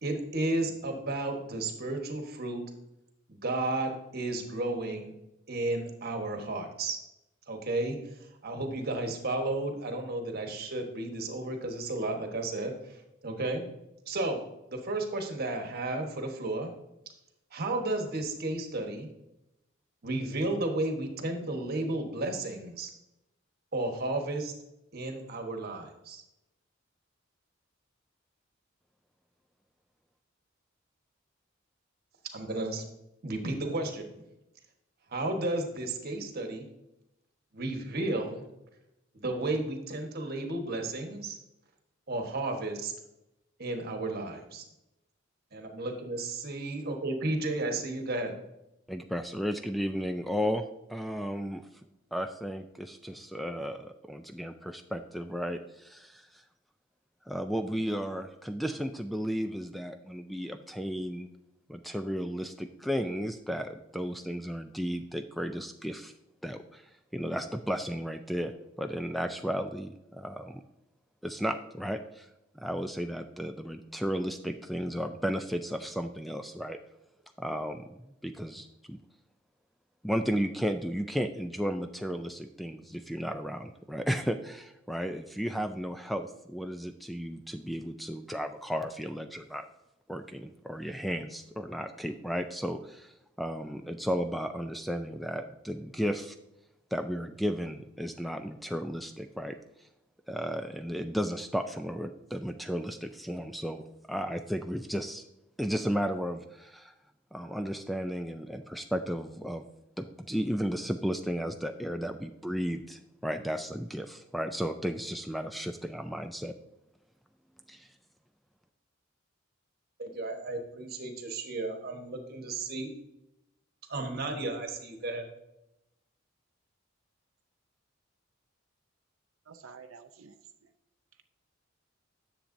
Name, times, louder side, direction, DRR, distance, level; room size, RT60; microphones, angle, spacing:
voice 1, 0.0-2.6 3.3-5.1 5.5-7.0 7.5-13.7 14.1-14.4 14.7-16.7 17.5-19.1 20.0-22.9 23.7-24.5 24.9-26.2 32.2-32.8 33.2-34.0 35.1-36.7 37.5-38.4 39.1-41.4 42.1-42.9 43.6-44.6 45.5-48.3 120.0-122.9 123.9-125.2, right 2 dB, 50° right, 4 dB, 1.3 m, -33 dB
voice 2, 48.9-50.6 50.9-51.6 52.1-56.5 57.3-61.3 61.7-66.1 66.4-68.5 68.8-70.6 71.2-72.3 72.5-76.8 77.4-79.0 80.0-89.6 90.1-93.1 93.4-96.3 96.9-99.6 100.3-103.8 104.1-105.2 105.6-106.9 107.3-109.6 110.0-116.5 117.7-117.9, equal, ahead, 7 dB, 0.3 m, -34 dB
voice 3, 129.5-130.7, right 5 dB, 90° right, 9 dB, 0.5 m, -50 dB
10.0 x 7.2 x 2.6 m, 0.88 s
head